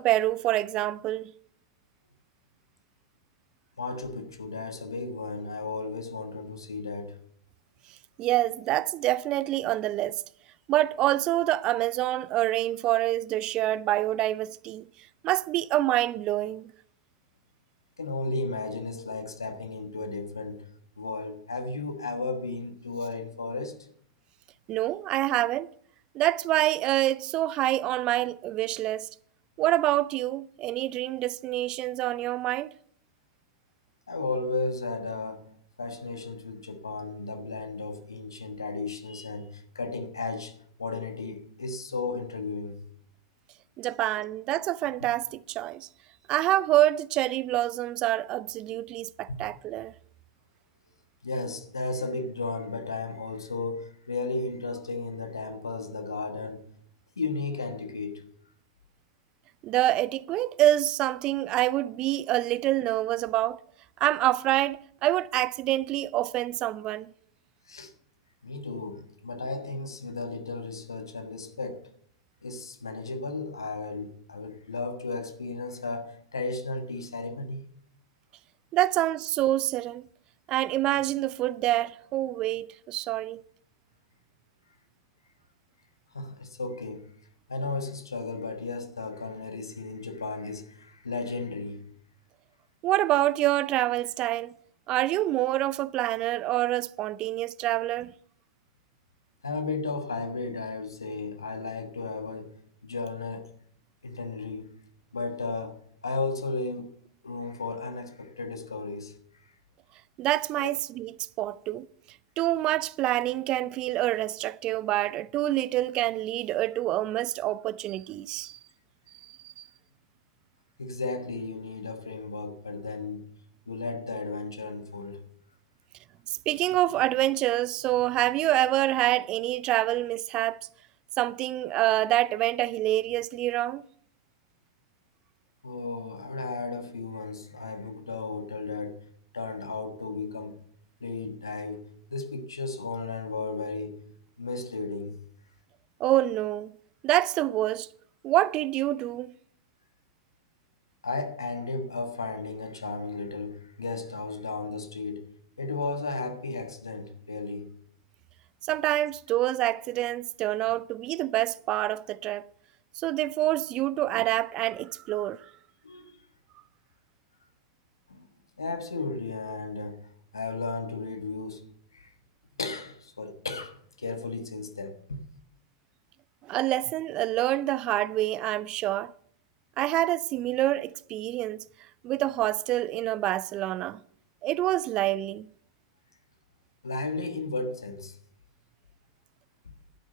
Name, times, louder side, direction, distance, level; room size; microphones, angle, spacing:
voice 1, 0.0-1.3 8.2-10.2 10.7-14.8 15.2-16.7 24.7-25.7 26.1-29.1 29.6-32.7 43.8-45.9 46.3-49.9 59.6-63.6 64.0-67.1 78.7-80.0 80.5-83.4 92.8-94.5 94.9-98.1 110.2-111.9 112.4-118.6 119.3-119.6 126.3-130.6 131.2-133.8 146.0-146.7 147.0-147.9 148.2-149.3 158.7-162.5 163.0-165.4 176.4-179.1 179.8-181.6 182.0-184.0 184.4-185.5, right 15 dB, 40° right, 0.4 m, -26 dB
voice 2, 3.8-7.2 18.0-20.6 21.0-23.7 34.1-35.4 35.8-42.8 51.2-56.6 57.2-58.2 67.7-67.9 68.4-71.8 72.4-77.6 86.1-87.0 87.5-91.8 99.4-102.5 102.8-103.5 104.0-104.7 105.1-106.9 107.2-109.1 110.6-110.7 120.8-123.2 123.7-125.2 135.6-138.9 139.3-140.5 141.0-141.8 142.1-143.9 144.4-145.2 151.0-155.2 155.6-157.7 165.8-166.2 168.1-168.3 168.6-170.0 170.3-171.6 171.9-172.1 172.6-175.2 186.8-188.2, left 3 dB, 90° left, 1.2 m, -34 dB
11.5 x 6.4 x 7.6 m
hypercardioid pair, 100°, 2 cm